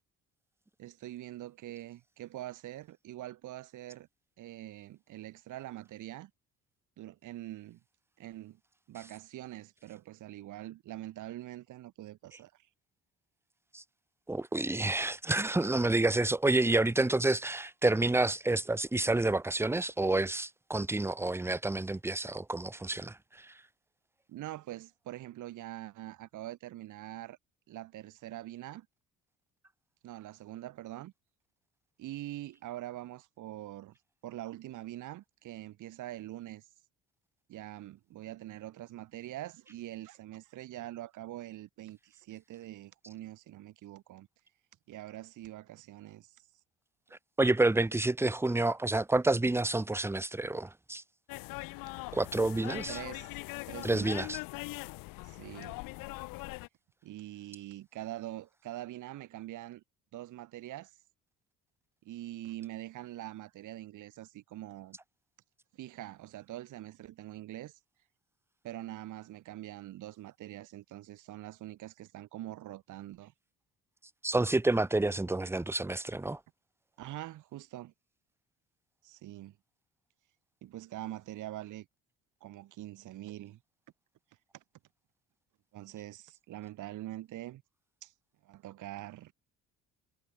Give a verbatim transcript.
Estoy viendo qué, qué puedo hacer. Igual puedo hacer eh, el extra, la materia, dur- en, en vacaciones, pero pues al igual, lamentablemente no pude pasar. Uy, no me digas eso. Oye, ¿y ahorita entonces terminas estas y sales de vacaciones o es continuo o inmediatamente empieza o cómo funciona? No, pues, por ejemplo, ya acabo de terminar la tercera vina, no, la segunda, perdón, y ahora vamos por, por la última vina que empieza el lunes. Ya mm, voy a tener otras materias y el semestre ya lo acabo el veintisiete de junio, si no me equivoco. Y ahora sí, vacaciones. Oye, pero el veintisiete de junio, o sea, ¿cuántas vinas son por semestre? ¿O cuatro vinas? Tres, tres Tres vinas. vinas. Sí. Y cada, do- cada vina me cambian dos materias y me dejan la materia de inglés así como fija. O sea, todo el semestre tengo inglés, pero nada más me cambian dos materias, entonces son las únicas que están como rotando. Son siete materias entonces en tu semestre, ¿no? Ajá, justo, sí. Y pues cada materia vale como quince mil. Entonces, lamentablemente, me va a tocar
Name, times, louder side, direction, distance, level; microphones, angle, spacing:
voice 1, 0.8-4.1 4.4-6.3 7.0-7.8 8.2-8.6 8.9-12.7 24.3-27.4 27.7-28.9 30.0-31.1 32.0-33.9 34.2-36.7 37.5-44.3 44.9-46.5 52.6-53.3 53.7-54.2 55.2-55.8 57.0-59.8 60.1-60.9 62.0-65.0 65.7-67.8 68.6-73.3 77.0-77.9 79.0-79.6 80.6-81.9 82.4-83.6 84.5-84.6 85.7-87.6 88.0-88.1 88.4-89.3, right 14 dB, 60° right, 1.1 m, -44 dB
voice 2, 14.3-23.5 47.4-51.0 52.1-53.0 53.8-54.4 74.2-76.4, right 2 dB, 5° right, 0.8 m, -29 dB
sound 1, 51.3-56.7, left 23 dB, 75° left, 0.7 m, -41 dB
supercardioid pair, 65°, 34 cm